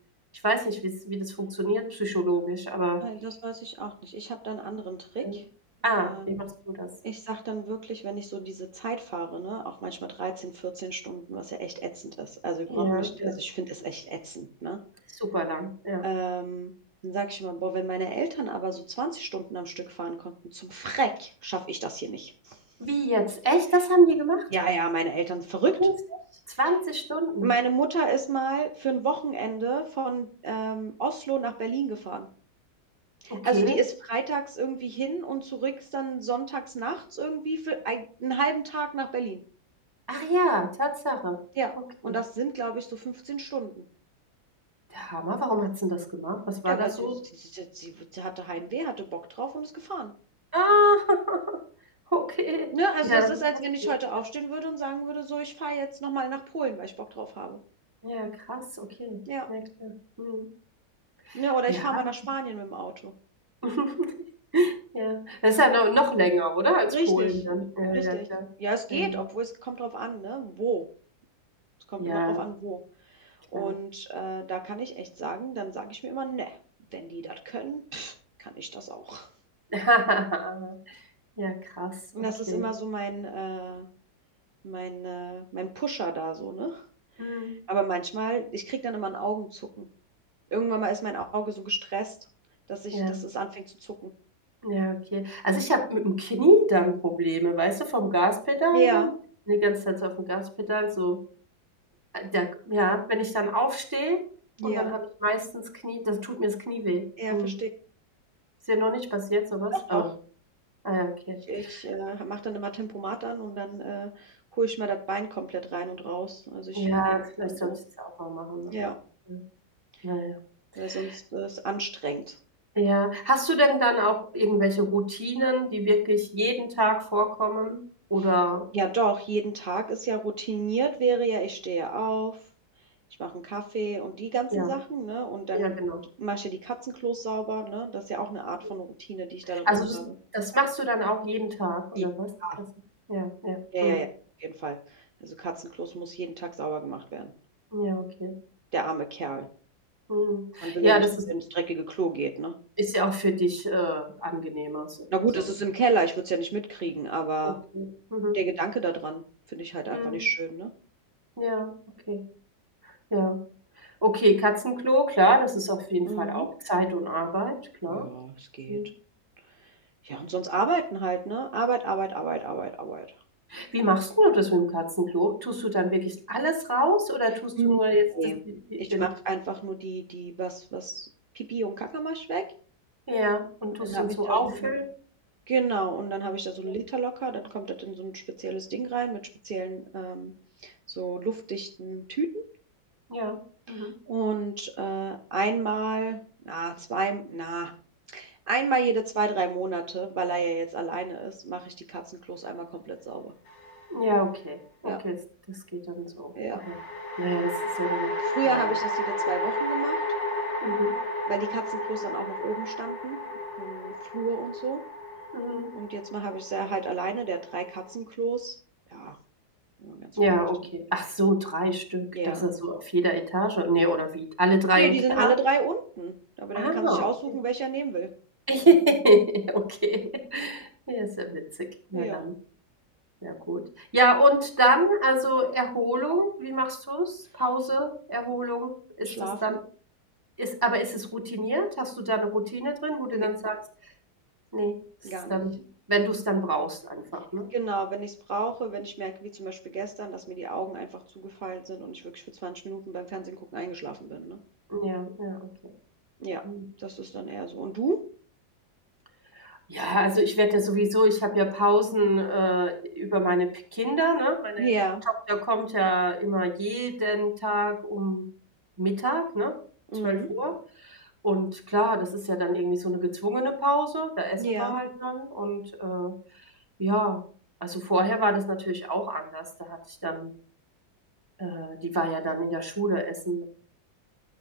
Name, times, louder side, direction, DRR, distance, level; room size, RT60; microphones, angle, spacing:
voice 1, 0.4-3.0 5.2-5.4 5.8-6.9 12.7-13.3 15.2-16.0 22.8-24.5 25.8-25.9 26.5-27.5 33.3-33.7 40.1-41.4 42.0-42.1 44.9-47.1 50.5-51.4 52.1-52.7 53.0-53.3 53.8-53.9 58.0-59.2 59.5-59.9 60.2-60.4 61.3-61.4 61.7-62.1 63.6-64.1 64.5-68.4 68.9-69.2 72.0-72.4 73.5-73.7 79.7-81.0 81.4-81.9 82.5-82.6 87.2-87.5 92.9-93.2 94.6-99.1 99.5-100.4 100.7-101.2 102.1-104.2 104.6-107.0 107.3-107.5 108.7-110.1 110.8-111.4 111.6-111.8 116.7-117.7 118.0-118.8 119.3-119.4 120.0-120.4 120.7-121.2 122.7-127.8 128.1-128.6 134.5-134.7 135.5-136.0 139.6-140.0 140.3-142.3 143.1-144.0 147.7-148.3 150.1-151.1 152.8-155.0 155.3-155.4 157.4-157.8 158.1-158.4 159.9-160.2 161.4-161.7 162.1-162.2 163.1-163.4 163.8-167.5 167.8-168.1 168.7-168.9 173.5-178.0 178.5-179.0 183.1-184.8 186.6-186.7 193.1-193.4 193.7-193.9 203.9-204.6 204.8-205.2 205.5-206.3 206.7-206.8 207.2-208.1 208.5-208.7 210.6-210.9 215.3-215.7 220.2-225.3 226.5-227.3 228.5-229.2 229.5-230.0 230.3-231.4 231.9-232.3 233.2-239.1 239.4-239.6 240.4-243.6 244.5-244.7 245.3-245.5 245.9-247.5 254.7-255.5 256.4-256.6 259.3-264.7 265.3-268.2 268.8-269.5 270.0-270.5 270.8-271.0 271.2-276.1 276.8-277.2 277.6-280.3 281.4-283.5, right 1 dB, 10° right, 3 dB, 1.7 m, -25 dB
voice 2, 3.0-5.4 5.9-6.3 7.0-14.8 16.0-16.7 17.0-22.6 24.5-25.8 27.4-32.3 33.2-39.4 41.6-41.7 42.0-43.8 46.6-50.1 52.7-57.6 59.3-59.5 61.3-63.1 66.9-67.4 67.9-68.3 68.6-70.9 71.9-72.8 73.1-76.6 76.9-78.1 78.4-79.3 82.1-83.9 84.6-86.8 87.2-89.9 90.5-92.1 92.7-94.1 98.7-99.1 104.6-105.0 107.2-107.7 109.7-110.1 111.5-116.9 117.4-117.8 118.7-118.9 119.9-120.1 120.8-122.4 128.2-128.3 128.7-132.4 133.2-135.7 136.2-140.1 141.9-142.0 142.4-142.6 143.7-144.1 144.4-147.3 148.7-149.5 150.6-152.5 155.1-157.6 158.3-159.2 159.5-160.7 166.0-166.5 167.9-168.8 169.6-169.7 170.0-173.1 177.6-177.8 178.1-178.4 178.8-181.1 181.3-182.4 183.8-184.7 185.5-190.3 190.6-192.4 193.7-196.2 196.4-197.7 198.1-203.3 204.8-205.0 206.3-206.6 208.2-210.0 211.3-213.3 213.6-214.8 215.7-218.6 218.9-219.2 219.8-220.4 222.1-222.5 224.8-228.1 231.9-232.3 239.0-239.6 243.1-243.3 245.0-245.4 247.5-254.4 256.2-256.4 256.8-258.0 264.6-265.0 269.9-270.3 274.4-274.8, right 4 dB, 55° right, 5 dB, 0.5 m, -30 dB
sound 1, 203.5-204.2 206.6-217.9, left 1 dB, 80° left, 2.4 m, -32 dB
14.0 x 8.7 x 2.6 m, 0.41 s
omnidirectional pair, 2.1 m